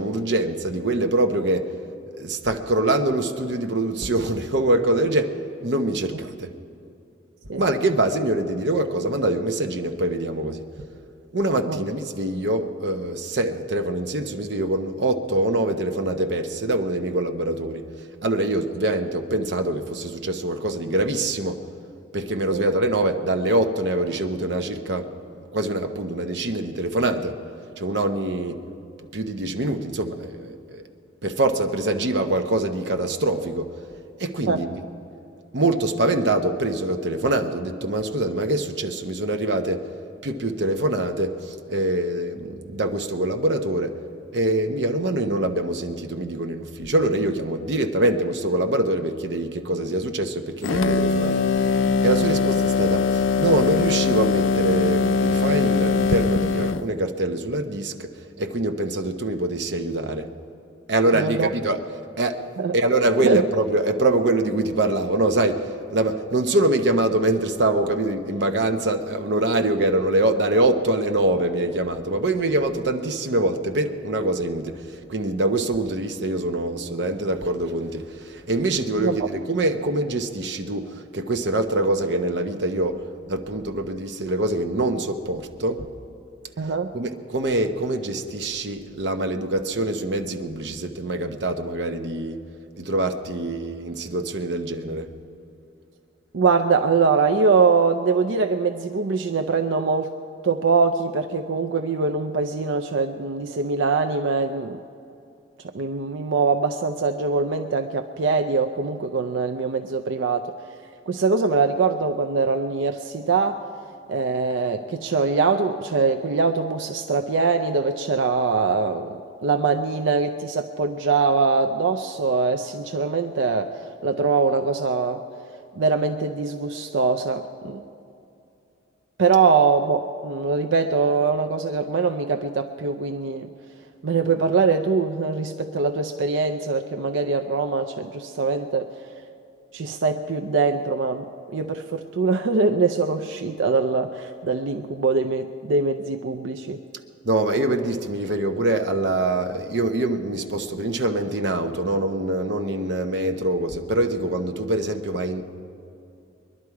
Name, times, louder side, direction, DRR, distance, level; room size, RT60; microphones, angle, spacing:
voice 1, 0.0-1.7 2.2-5.4 5.6-6.5 7.6-10.6 11.3-17.8 18.2-21.6 22.1-27.4 27.8-28.6 29.0-30.8 31.2-33.7 34.2-34.8 35.5-39.9 40.2-43.9 44.3-51.4 52.0-58.1 58.4-60.3 60.9-61.8 62.2-62.4 62.7-85.9 86.9-92.4 92.8-95.1 147.2-155.4, right 2 dB, 65° right, 6 dB, 0.9 m, -24 dB
sound 1, 50.6-56.9, left 4 dB, 85° left, 0.5 m, -21 dB
voice 2, 61.1-61.5 62.6-62.7 63.2-63.4 79.0-79.3 86.6-86.9 96.3-100.1 100.4-104.8 105.7-110.5 111.1-113.7 114.1-125.2 125.8-127.8 129.2-133.5 134.0-138.9 139.7-146.8, right 4 dB, 85° right, 6 dB, 0.5 m, -22 dB
22.0 x 11.5 x 4.8 m, 2.6 s
head